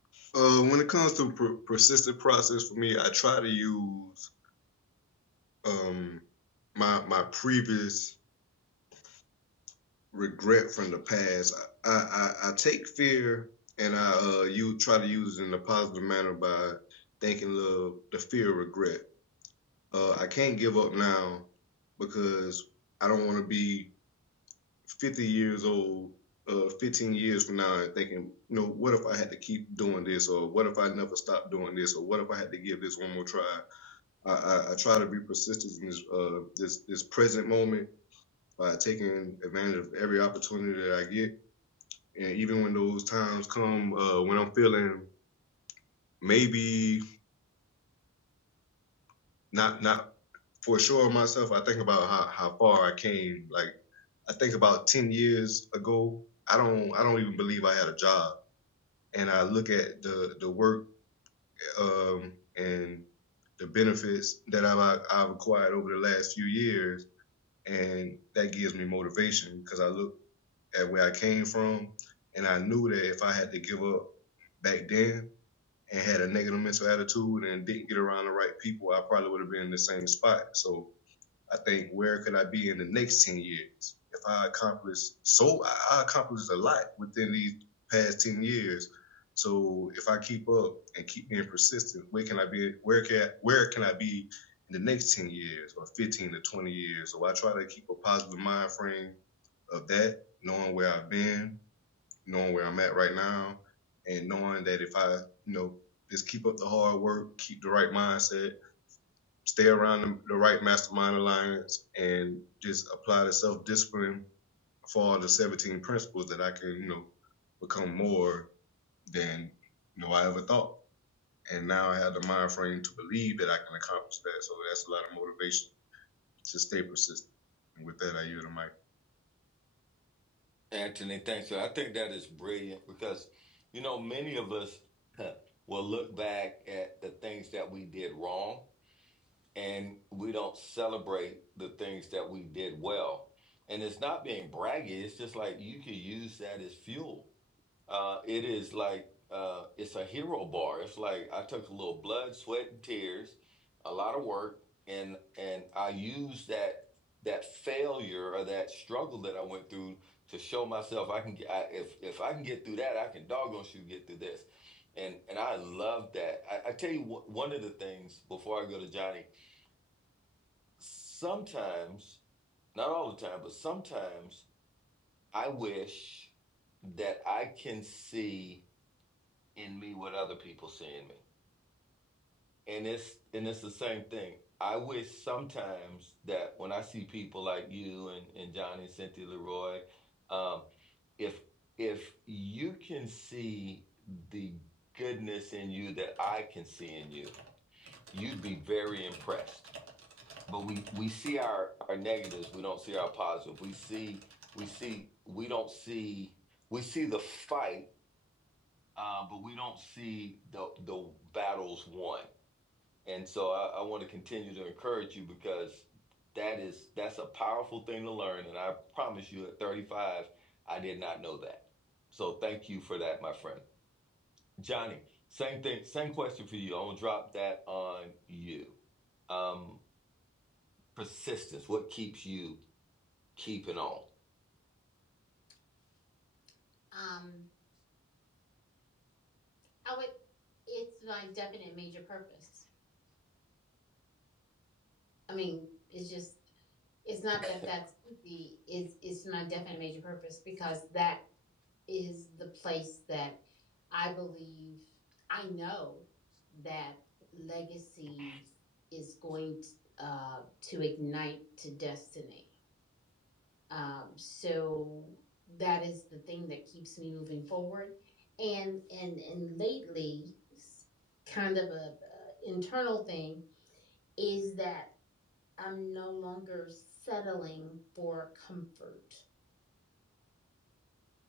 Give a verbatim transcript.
Uh, when it comes to per- persistent process for me, I try to use um my my previous regret from the past. I I, I take fear and I uh you try to use it in a positive manner by thinking of the fear of regret. Uh, I can't give up now because I don't want to be fifty years old, uh, fifteen years from now and thinking, you know, what if I had to keep doing this, or what if I never stopped doing this, or what if I had to give this one more try? I, I, I try to be persistent in this uh this this present moment by taking advantage of every opportunity that I get, and even when those times come, uh, when I'm feeling maybe not not for sure of myself, I think about how, how far I came. Like I think about ten years ago, I don't I don't even believe I had a job, and I look at the the work um, and the benefits that I've I've acquired over the last few years, and that gives me motivation because I look at where I came from, and I knew that if I had to give up back then and had a negative mental attitude and didn't get around the right people, I probably would have been in the same spot. So I think, where could I be in the next ten years? If I accomplished so, I accomplished a lot within these past ten years. So if I keep up and keep being persistent, where can I be? Where can where can I be in the next ten years or fifteen to twenty years? So I try to keep a positive mind frame of that, knowing where I've been, knowing where I'm at right now, and knowing that if I, you know, just keep up the hard work, keep the right mindset, stay around the, the right mastermind alliance, and just apply the self-discipline for all the seventeen principles, that I can, you know, become more than, you know, I ever thought. And now I have the mind frame to believe that I can accomplish that. So that's a lot of motivation to stay persistent. And with that, I yield the mic. Anthony, thanks. So I think that is brilliant because, you know, many of us will look back at the things that we did wrong, and we don't celebrate the things that we did well. And it's not being braggy. It's just like you can use that as fuel. Uh, it is like, uh, it's a hero bar. It's like I took a little blood, sweat, and tears, a lot of work, and and I used that that failure or that struggle that I went through to show myself I can get, I, if if I can get through that, I can doggone sure get through this. And and I love that. I, I tell you what, one of the things before I go to Johnny, sometimes, not all the time, but sometimes I wish that I can see in me what other people see in me. And it's and it's the same thing. I wish sometimes that when I see people like you and, and Johnny and Cynthia Leroy, um, if if you can see the goodness in you that I can see in you, you'd be very impressed. But we, we see our, our negatives, we don't see our positive. We see we see we don't see we see the fight, uh, but we don't see the the battles won. And so I, I want to continue to encourage you because that is that's a powerful thing to learn. And I promise you, at thirty-five, I did not know that. So thank you for that, my friend. Johnny, same thing, same question for you. I'm gonna drop that on you. Um, persistence. What keeps you keeping on? Um, I would. It's my definite major purpose. I mean, it's just. It's not that that's the. It's it's my definite major purpose because that is the place that I believe. I know that legacy is going to, uh, to ignite to destiny. Um, so that is the thing that keeps me moving forward. And and and lately, kind of a, a internal thing is that I'm no longer settling for comfort.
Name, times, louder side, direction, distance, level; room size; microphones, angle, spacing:
voice 1, 0.3-4.3 5.6-6.2 6.8-8.1 10.1-13.4 13.8-16.8 17.2-19.0 19.9-21.4 22.0-22.6 23.0-23.8 25.0-26.1 26.5-34.0 34.2-37.9 38.6-41.3 42.2-45.0 46.2-47.1 49.5-50.1 50.6-53.7 54.3-56.2 56.5-58.4 59.1-60.8 61.6-63.0 63.6-67.0 67.7-70.1 70.7-71.9 72.3-74.1 74.6-75.3 75.9-80.8 81.5-83.9 84.2-87.5 87.9-88.9 89.4-94.4 94.7-99.1 99.7-100.2 100.4-101.5 102.3-103.6 104.1-105.7 106.1-108.5 109.5-114.2 114.9-117.0 117.6-118.4 119.1-119.5 120.0-120.7 121.5-125.7 126.4-127.2 127.8-128.7, left 5 dB, 75° left, 0.6 m, -29 dB
voice 2, 130.7-134.8 135.1-135.3 135.7-138.6 139.5-143.2 143.7-147.2 147.9-149.0 149.3-153.3 153.8-154.5 154.9-156.8 157.2-169.6 170.8-172.2 172.7-174.4 175.3-176.3 176.8-178.6 179.6-181.2 182.7-190.0 190.3-190.9 191.2-191.4 191.8-193.8 194.1-194.6 194.9-197.3 197.7-199.6 200.5-204.2 204.5-206.3 206.7-207.8 209.0-212.3 213.1-215.8 216.3-220.3 220.7-221.6 222.1-223.6 224.6-225.0 225.3-228.7 229.3-229.8 231.0-232.5 233.4-234.0 247.4-247.6 258.2-258.4, right 1 dB, 5° right, 1.0 m, -39 dB
sound 1, 196.2-196.5 196.8-197.5 197.8-201.5 202.0-202.6 202.8-203.1 203.5-205.0, right 3 dB, 75° right, 2.0 m, -51 dB
voice 3, 236.9-237.4 239.8-240.1 240.7-242.5 245.3-246.3 247.0-251.2 251.9-253.3 253.9-254.8 255.3-256.0 256.5-256.9 257.3-258.4 258.9-259.7 260.0-262.4 263.7-265.2 265.5-267.9 268.4-270.3 270.6-270.7 271.3-273.4 273.7-273.9 274.2-274.8 275.6-279.2, left 2 dB, 35° left, 1.8 m, -39 dB
4.9 x 4.3 x 5.7 m
head